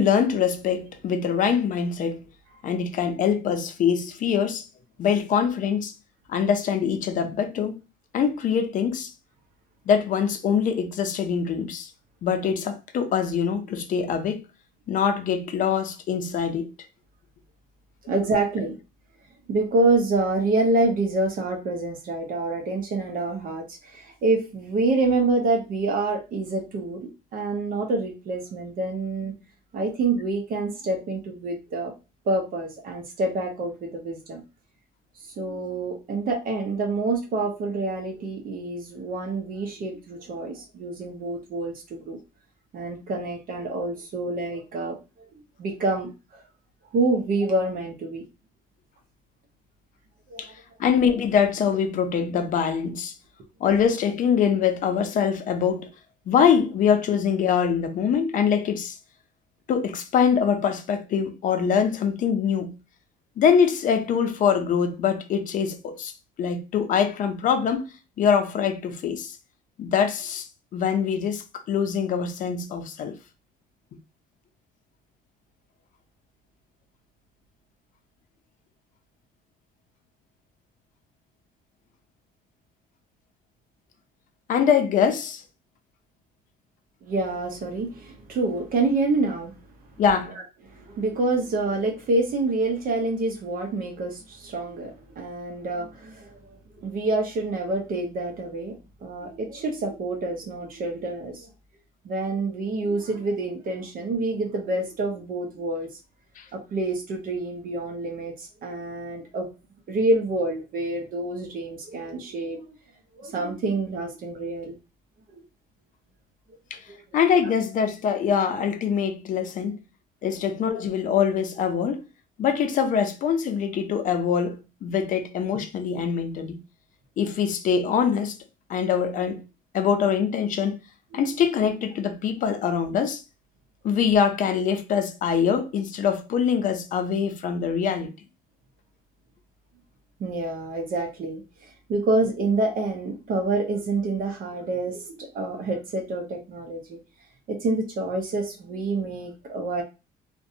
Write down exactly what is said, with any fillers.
Learn to respect with the right mindset, and it can help us face fears, build confidence, understand each other better, and create things that once only existed in dreams. But it's up to us, you know, to stay awake, not get lost inside it. Exactly. Because uh, real life deserves our presence, right? Our attention and our hearts. If we remember that we are is a tool and not a replacement, then I think we can step into with the purpose and step back out with the wisdom. So, in the end, the most powerful reality is one we shape through choice, using both worlds to grow and connect, and also like uh, become who we were meant to be. And maybe that's how we protect the balance. Always checking in with ourselves about why we are choosing A R in the moment, and like it's to expand our perspective or learn something new. Then it's a tool for growth, but it is like to hide from problem we are afraid to face. That's when we risk losing our sense of self. And I guess, Yeah, sorry. True. Can you hear me now? yeah, Because uh, like facing real challenge is what make us stronger, and uh, we are should never take that away. Uh, it should support us, not shelter us. When we use it with intention, we get the best of both worlds: a place to dream beyond limits, and a real world where those dreams can shape something lasting real. and I guess that's the yeah, ultimate lesson is technology will always evolve, but it's our responsibility to evolve with it emotionally and mentally. If we stay honest and our and about our intention and stay connected to the people around us, V R can lift us higher instead of pulling us away from the reality. Yeah, exactly. Because in the end, power isn't in the hardest uh, headset or technology. It's in the choices we make while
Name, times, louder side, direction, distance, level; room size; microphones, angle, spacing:
voice 1, 0.0-2.2 2.6-4.7 5.0-5.9 6.3-7.8 8.1-9.1 9.9-11.9 12.2-14.4 14.9-16.7 50.4-50.5 50.8-53.1 53.6-55.9 56.3-59.0 59.7-62.7 63.4-66.1 66.4-67.9 68.2-69.4 69.8-70.5 70.7-73.2 84.5-85.4 90.0-90.3 106.4-106.5 116.7-116.8 117.1-119.8 120.2-122.0 122.4-126.6 127.2-128.4 128.7-129.4 129.7-130.8 131.1-133.2 133.8-138.1, left 7 dB, 50° left, 0.5 m, -23 dB
voice 2, 18.1-18.7 19.5-29.4 29.7-31.9 32.3-34.4 35.4-42.2 42.7-45.0 45.6-46.4 46.9-48.2 50.3-50.5 87.0-89.5 90.4-101.5 102.0-105.9 106.5-109.5 109.9-112.7 113.2-114.7 116.9-117.0 120.4-120.5 131.1-131.3 140.2-147.0 147.5-149.8, right 2 dB, 55° right, 0.7 m, -27 dB
2.5 x 2.2 x 2.6 m
cardioid pair, 110°, 17 cm